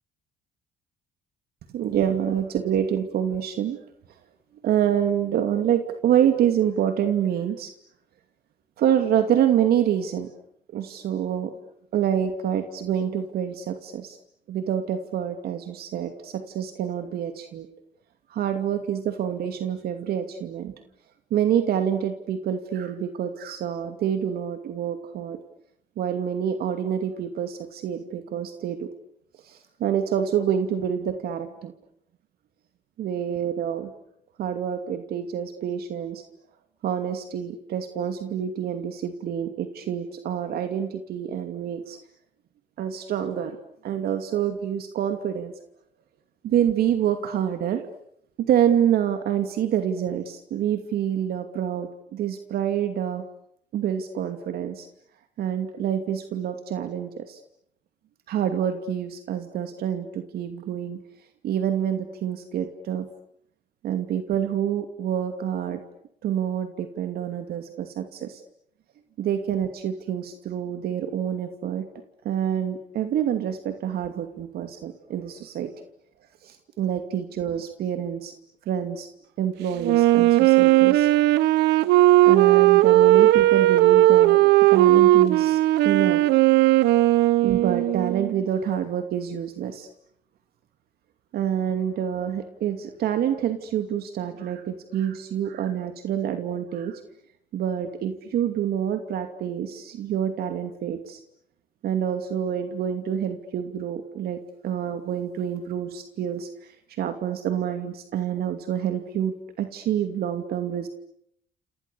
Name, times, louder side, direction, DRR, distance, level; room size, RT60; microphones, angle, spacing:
voice 1, 1.7-3.8 4.6-7.7 8.8-10.3 10.7-11.5 11.9-14.2 14.5-17.7 18.3-20.7 21.3-25.4 26.0-28.9 29.4-31.7 33.0-33.9 34.4-36.2 36.8-42.0 42.8-43.6 43.8-45.5 46.4-47.9 48.4-53.2 53.7-54.9 55.4-57.4 58.3-61.0 61.4-63.1 63.8-65.8 66.2-68.4 69.2-71.9 72.2-75.7 76.4-78.3 78.7-79.1 79.4-81.1 82.3-84.4 84.7-86.2 87.4-89.9 91.3-97.0 97.5-101.2 101.8-104.4 104.6-106.5 106.9-110.9, right 9 dB, 65° right, 7 dB, 2.5 m, -27 dB
Wind instrument woodwind instrument, 79.8-88.4, right 15 dB, 85° right, 1.0 m, -17 dB
29.5 x 28.5 x 7.0 m, 0.74 s
cardioid pair, 110°, 17 cm